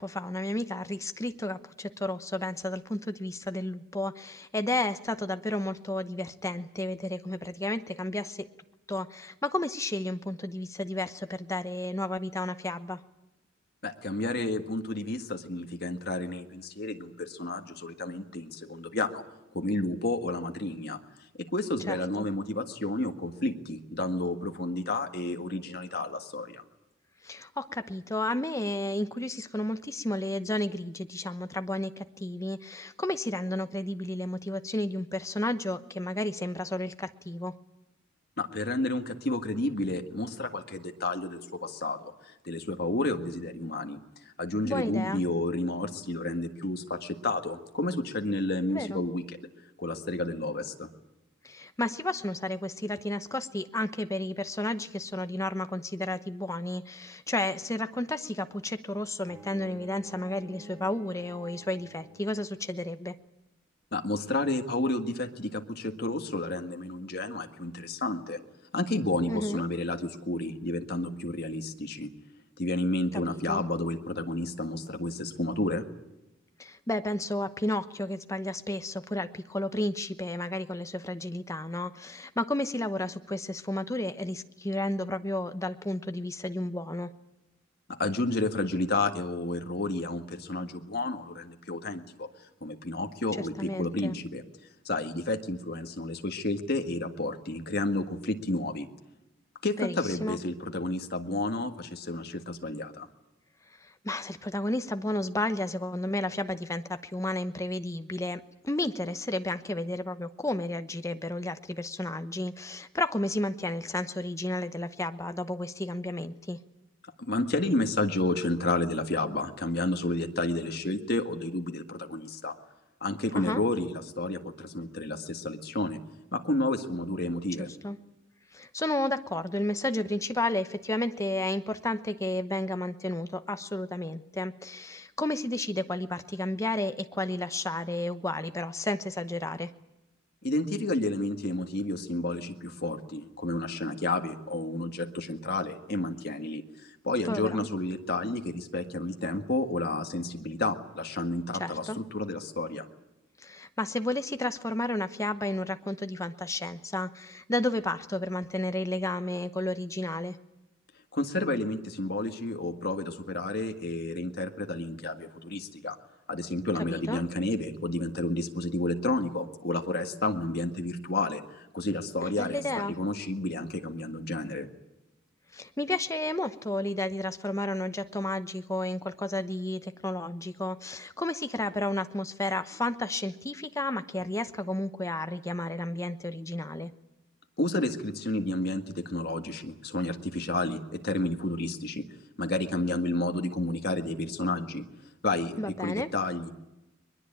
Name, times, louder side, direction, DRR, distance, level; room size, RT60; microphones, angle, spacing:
voice 1, 0.0-8.5 8.9-13.0 21.9-22.3 27.2-37.5 44.6-45.2 48.7-49.0 51.4-63.1 69.3-69.6 73.3-73.6 76.6-87.1 93.6-94.1 99.8-100.4 103.8-116.6 123.3-123.6 127.6-128.0 128.5-139.7 147.2-147.7 151.5-152.0 153.4-160.4 166.9-167.2 172.2-172.9 175.5-186.9 195.6-196.1, left 1 dB, 15° left, 9 dB, 0.9 m, -32 dB
voice 2, 13.8-19.2 19.5-21.0 21.5-26.6 38.4-44.0 44.4-49.2 49.8-50.9 63.9-68.4 68.7-72.1 72.6-75.9 87.9-92.3 92.6-94.4 94.9-98.9 99.6-103.1 117.2-122.5 123.0-126.0 126.3-127.7 140.4-146.6 147.0-152.9 161.1-166.0 166.3-172.6 172.9-174.7 187.6-192.0 192.4-194.8 195.2-196.5, left 2 dB, 50° left, 5 dB, 1.8 m, -31 dB
Bowed string instrument, 59.2-62.5, right 1 dB, 10° right, 2.8 m, -49 dB
21.5 x 21.5 x 8.7 m, 0.96 s
head